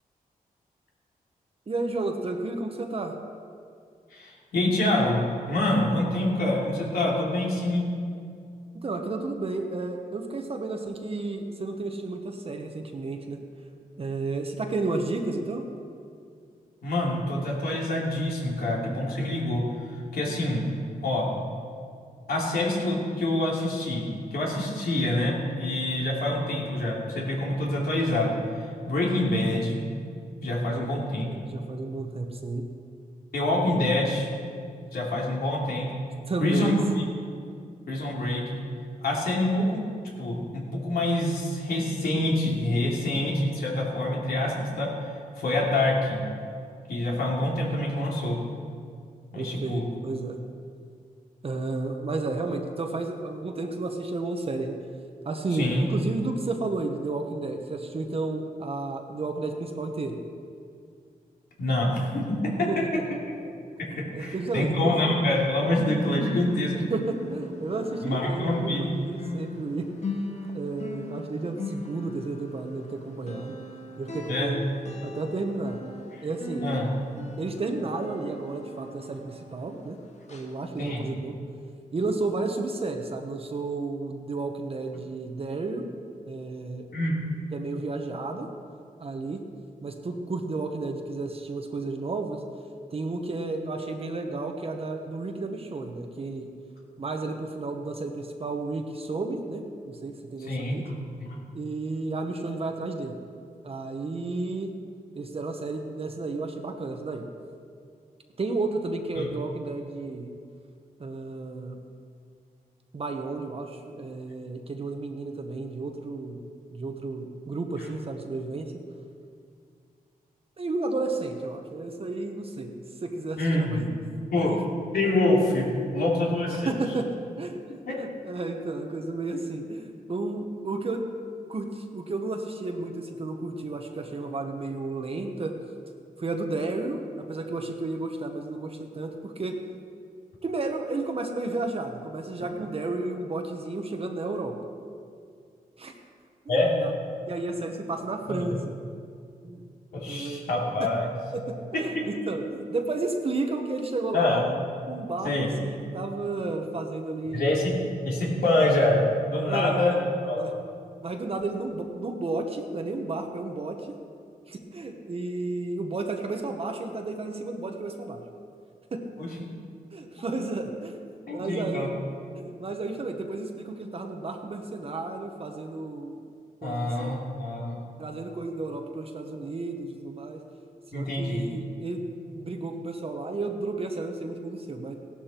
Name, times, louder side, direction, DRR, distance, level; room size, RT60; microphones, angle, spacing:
voice 1, 1.7-3.1 8.7-13.4 14.0-15.6 30.6-32.7 36.3-36.8 49.4-50.4 51.4-54.8 55.2-60.2 62.6-63.0 63.9-64.9 66.2-66.3 66.7-69.9 70.2-73.5 74.0-74.6 75.0-75.8 76.2-76.7 77.4-80.0 80.3-81.4 81.9-85.8 86.3-86.9 87.5-88.5 89.0-89.4 89.8-92.4 92.9-96.5 97.0-100.8 101.5-103.2 103.6-104.7 105.1-107.3 108.4-110.3 111.0-111.8 112.9-116.4 116.7-118.7 120.6-123.8 124.3-124.6 126.5-127.6 127.9-131.1 131.5-135.6 136.2-137.0 137.3-139.6 140.4-144.6 145.8-145.9 146.4-146.9 147.3-148.6 149.4-149.6 150.1-150.5 150.8-150.9 151.3-154.6 154.9-157.5 159.5-160.1 160.4-160.5 161.0-164.0 164.5-168.2 168.9-169.0 169.9-171.0 171.3-171.9 172.3-176.2 176.6-177.2 178.0-180.4 180.9-184.9, right 3 dB, 40° right, 4 dB, 1.1 m, -32 dB
voice 2, 4.1-7.8 16.8-19.6 20.1-20.6 21.0-21.3 22.3-28.3 28.6-29.8 30.4-31.2 31.9-32.0 33.3-34.3 34.9-35.9 36.4-36.8 37.9-38.6 39.0-39.8 40.2-44.9 45.4-46.2 46.9-48.4 49.3-49.9 55.6-55.8 61.6-62.5 64.2-66.7 68.0-68.8 74.3-74.5 76.6-76.9 80.8-81.0 86.9-87.2 100.4-100.8 109.2-109.3 123.4-123.9 124.3-124.6 124.9-126.7 127.9-128.0 146.5-146.7 148.3-148.4 149.9-151.1 152.2-152.3 154.1-154.5 155.2-155.5 157.3-157.7 158.0-160.0 160.2-160.4 169.2-169.5 171.3-171.9 176.6-177.8 180.9-181.5, left 1 dB, 80° left, -3 dB, 3.1 m, -26 dB
sound 1, 64.4-66.5 66.8-79.9 80.3-80.5 81.0-81.1, left 2 dB, 50° left, 1.4 m, -40 dB
16.5 x 12.0 x 4.5 m, 2.3 s
wide cardioid pair, 115°, 15 cm